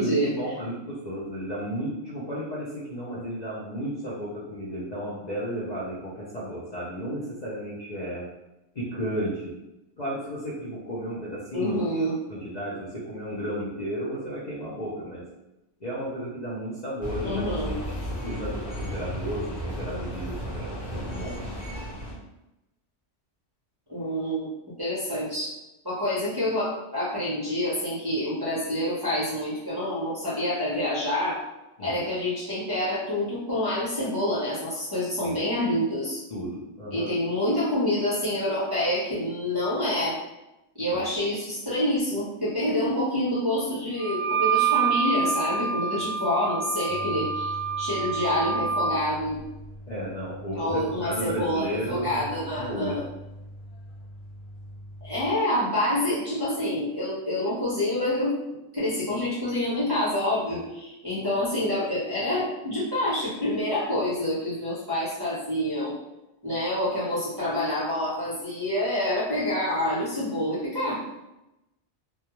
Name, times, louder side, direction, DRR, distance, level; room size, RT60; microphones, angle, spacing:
voice 1, 0.0-8.3 8.7-9.5 10.0-15.2 15.8-17.5 18.2-21.4 31.8-32.0 35.2-35.4 36.3-37.1 40.9-41.0 49.9-52.3 52.5-53.0 60.5-60.6, equal, 50° left, -8 dB, 0.5 m, -33 dB
voice 2, 11.5-12.2 17.2-17.7 23.9-24.5 24.8-25.5 25.8-31.4 31.8-36.2 36.9-40.2 40.7-49.4 50.5-53.0 55.0-58.3 58.7-65.9 66.4-71.0, left 1 dB, 25° right, -10 dB, 0.6 m, -27 dB
sound 1, 17.0-22.1, equal, 15° left, 1.0 m, -34 dB
Wind instrument woodwind instrument, 44.0-48.9, right 6 dB, 65° right, 0.8 m, -27 dB
sound 2, 46.9-55.3, equal, 80° left, 0.9 m, -43 dB
2.3 x 2.3 x 2.9 m, 0.94 s
omnidirectional pair, 1.3 m